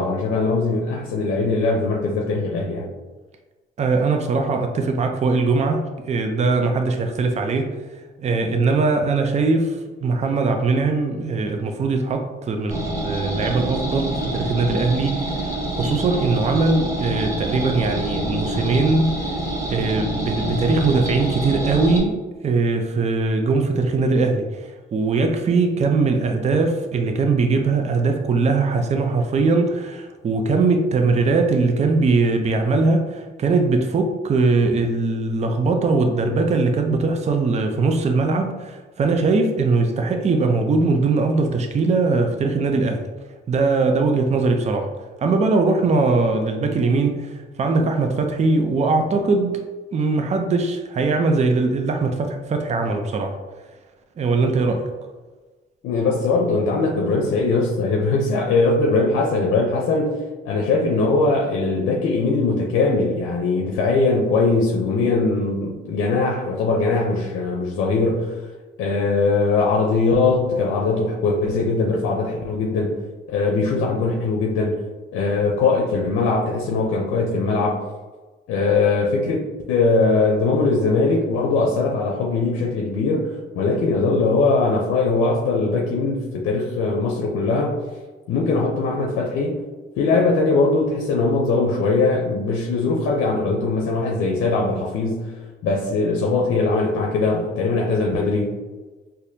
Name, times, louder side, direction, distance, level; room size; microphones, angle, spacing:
voice 1, 0.0-2.9 55.8-60.1 60.4-68.5 68.8-73.0 73.3-74.7 75.1-77.8 78.5-79.4 79.7-87.8 88.3-89.6 90.0-95.3 95.6-98.5, left 3 dB, 90° left, 0.5 m, -21 dB
voice 2, 3.8-7.8 8.2-15.5 15.7-19.1 19.7-43.1 43.5-44.9 45.2-49.6 49.9-53.4 54.2-54.9, right 3 dB, 35° right, 0.5 m, -21 dB
sound 1, 12.7-22.0, right 1 dB, 15° right, 1.1 m, -27 dB
4.2 x 2.6 x 2.6 m
cardioid pair, 90°, 20 cm